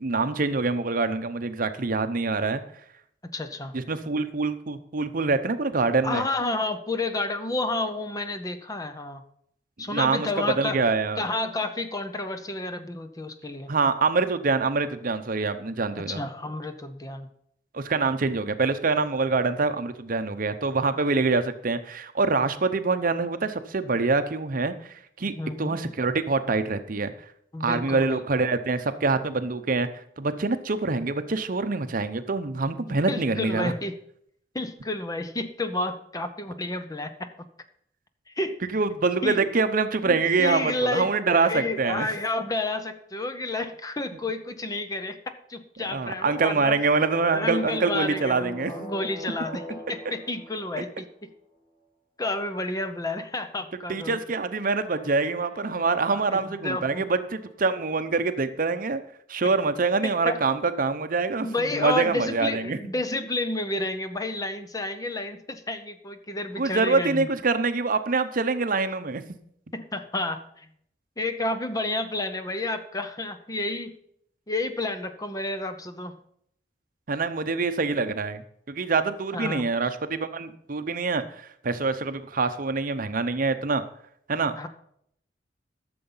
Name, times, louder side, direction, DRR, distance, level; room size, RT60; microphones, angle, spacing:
voice 1, 0.0-2.6 3.7-6.2 9.9-10.3 10.6-11.2 13.7-16.2 17.7-25.3 25.6-27.1 27.6-33.7 38.7-42.1 45.9-48.9 53.9-59.0 59.3-61.5 61.7-62.8 66.6-69.4 77.1-83.8 84.3-84.5, right 4 dB, 50° right, 10 dB, 0.7 m, -25 dB
voice 2, 3.3-3.7 6.0-9.2 9.8-10.8 11.2-13.7 16.0-17.3 25.4-25.8 27.5-28.2 33.1-33.9 34.5-37.5 38.4-38.6 39.2-39.4 40.0-46.8 47.3-51.3 52.2-54.2 56.1-57.0 60.0-60.4 61.4-67.3 69.7-70.7 71.2-73.9 74.5-76.1 79.3-79.6 84.6-84.7, left 2 dB, 20° left, 9 dB, 0.7 m, -30 dB
sound 1, 46.7-51.2 54.6-57.5, right 1 dB, 40° left, 2.0 m, -42 dB
12.5 x 6.9 x 5.6 m, 0.70 s
head